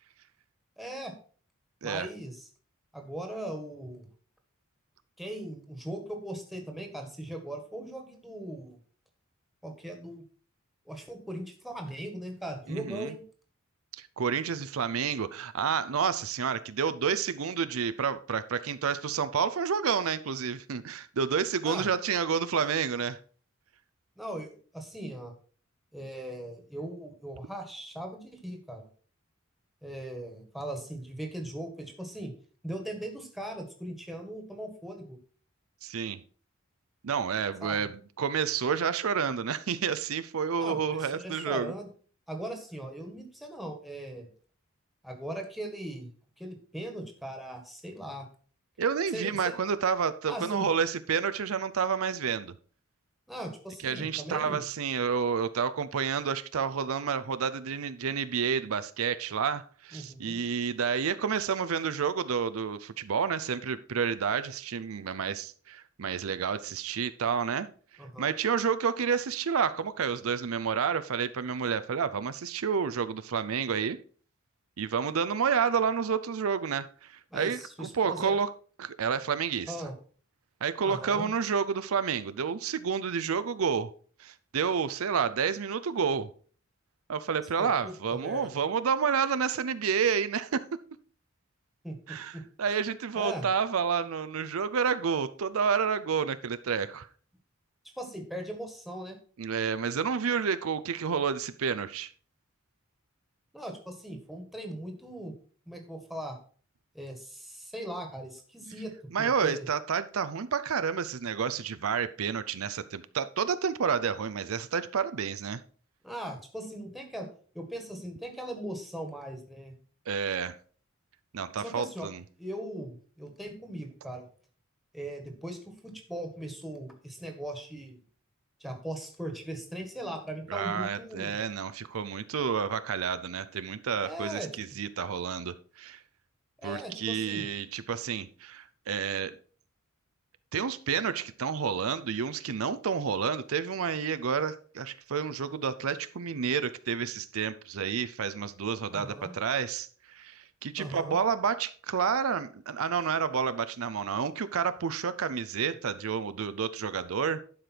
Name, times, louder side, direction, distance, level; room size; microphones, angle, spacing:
voice 1, 0.8-1.1 1.8-2.5 2.9-4.1 5.2-8.8 9.6-10.2 10.8-13.2 21.6-21.8 24.2-25.3 25.9-28.9 29.8-32.3 32.6-35.2 37.6-37.9 40.6-41.9 42.3-44.3 45.0-46.1 46.4-48.3 49.1-49.6 50.3-50.7 53.3-54.6 59.9-60.4 68.0-68.3 77.3-78.4 79.7-79.9 80.8-81.3 87.6-88.6 91.8-92.4 93.1-93.4 98.0-99.2 103.5-105.3 105.7-106.4 106.9-109.7 116.0-117.3 117.5-119.7 121.6-122.1 122.4-124.2 124.9-128.0 128.6-131.4 134.0-134.5 136.6-137.5 148.9-149.3 150.8-151.2, right 1 dB, ahead, 1.6 m, -39 dB
voice 2, 12.7-13.1 14.0-23.2 35.8-36.2 37.0-41.7 48.8-52.5 53.8-67.7 68.2-74.0 74.8-78.5 78.8-79.8 80.6-83.9 84.2-86.3 87.1-90.8 92.1-97.1 99.4-102.1 109.1-115.6 120.1-120.6 121.3-122.2 130.5-136.0 136.6-139.3 140.5-157.4, right 6 dB, 85° right, 0.5 m, -30 dB
11.5 x 5.1 x 4.5 m
head